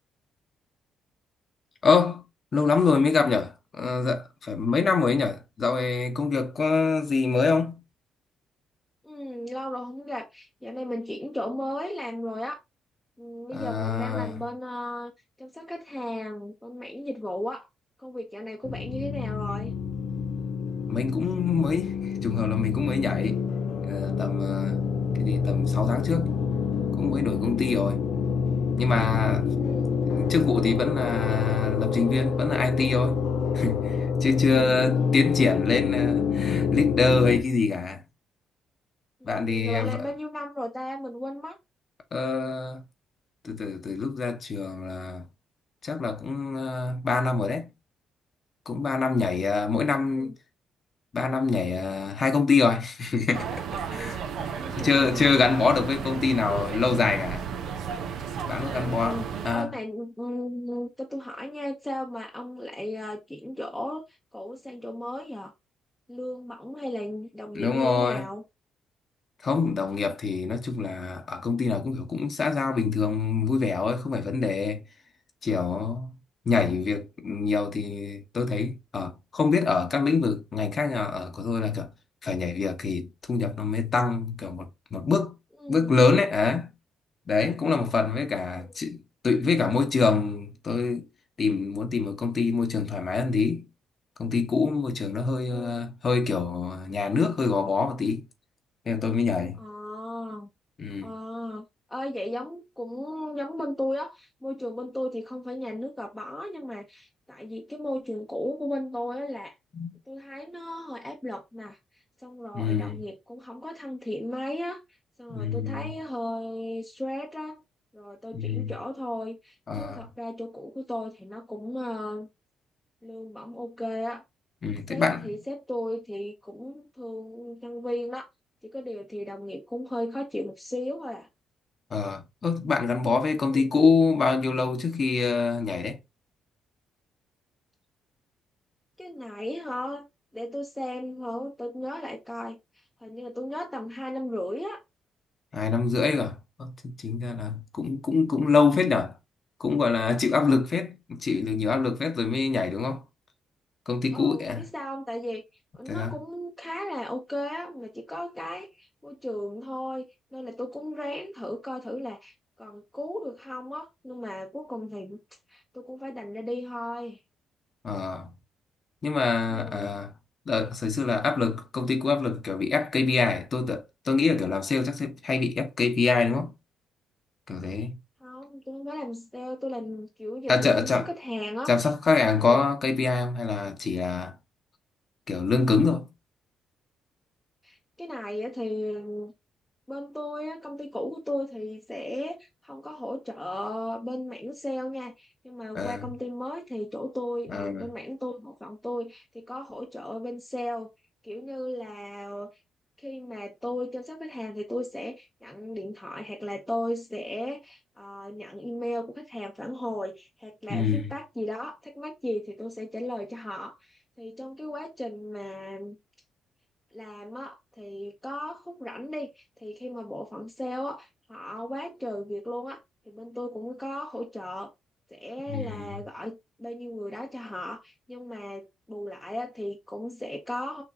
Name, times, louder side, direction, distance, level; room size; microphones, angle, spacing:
voice 1, 1.8-2.2 2.5-7.8 13.5-14.4 20.9-23.4 23.8-24.8 25.2-26.4 27.0-28.0 28.8-29.5 30.1-33.2 33.5-38.0 39.2-40.0 42.1-42.8 43.4-45.2 45.8-47.7 48.7-50.3 51.1-53.6 53.9-57.5 58.5-59.7 67.5-68.3 69.4-74.8 75.4-76.1 76.4-81.9 82.2-85.4 85.7-86.7 87.3-91.1 91.4-93.7 94.2-98.2 98.9-99.6 100.8-101.1 109.7-109.9 112.5-113.0 115.3-115.9 118.3-118.7 119.7-120.1 124.6-125.4 131.9-136.0 145.5-149.1 149.6-153.0 153.9-154.6 155.9-156.1 167.8-168.3 169.0-170.1 170.5-176.6 177.5-178.0 180.5-181.1 181.7-184.3 185.3-186.1 195.7-196.1 197.5-197.9 210.7-211.1 225.5-226.0, left 4 dB, 45° left, 1.1 m, -25 dB
voice 2, 9.0-12.6 13.2-15.1 15.4-17.7 18.0-19.7 29.4-30.0 34.5-35.2 39.2-41.6 49.8-50.3 54.5-55.3 56.4-56.7 58.8-65.5 66.1-68.4 85.6-86.0 88.5-88.7 95.5-95.9 99.6-100.5 101.0-109.5 110.1-114.8 115.2-117.6 117.9-122.3 123.0-124.2 124.9-128.3 128.6-131.3 133.4-133.7 139.0-140.0 140.3-144.8 154.1-155.4 155.7-160.0 160.3-165.2 165.5-167.2 169.5-169.9 178.2-181.7 182.4-182.6 187.6-189.3 189.9-200.9 201.2-202.5 203.0-216.0 216.9-222.8 223.1-224.7 225.1-230.8, left 1 dB, 10° left, 0.9 m, -36 dB
sound 1, 18.6-37.4, left 6 dB, 70° left, 0.7 m, -27 dB
sound 2, 53.3-59.5, right 7 dB, 80° right, 0.9 m, -33 dB
5.9 x 3.0 x 2.8 m
cardioid pair, 90°, 0 cm